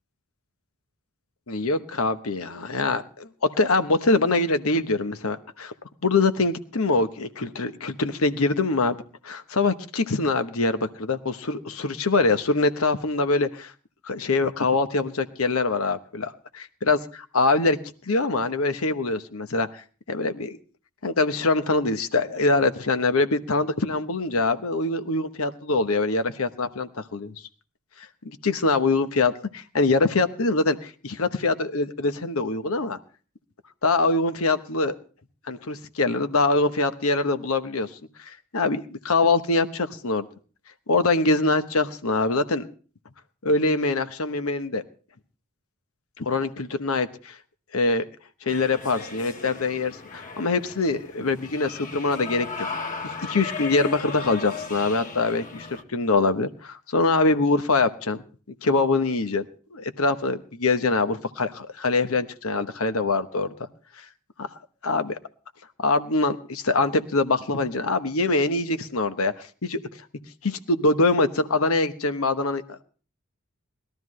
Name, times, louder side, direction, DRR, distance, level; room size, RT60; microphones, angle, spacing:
voice 1, 1.5-5.7 6.0-9.0 9.2-13.7 14.0-17.0 17.3-17.8 18.1-19.7 20.1-20.6 21.0-27.3 28.2-33.0 33.8-34.9 35.5-37.9 38.2-40.3 40.9-42.7 43.4-44.8 46.2-47.3 47.7-48.0 48.4-58.2 58.6-59.5 59.7-63.5 64.4-64.5 64.8-65.1 65.8-69.8 70.4-72.8, left 3 dB, 70° left, 10 dB, 1.0 m, -24 dB
sound 1, 48.5-55.8, left 4 dB, 35° left, 1.3 m, -36 dB
20.5 x 13.0 x 3.2 m, 0.39 s
head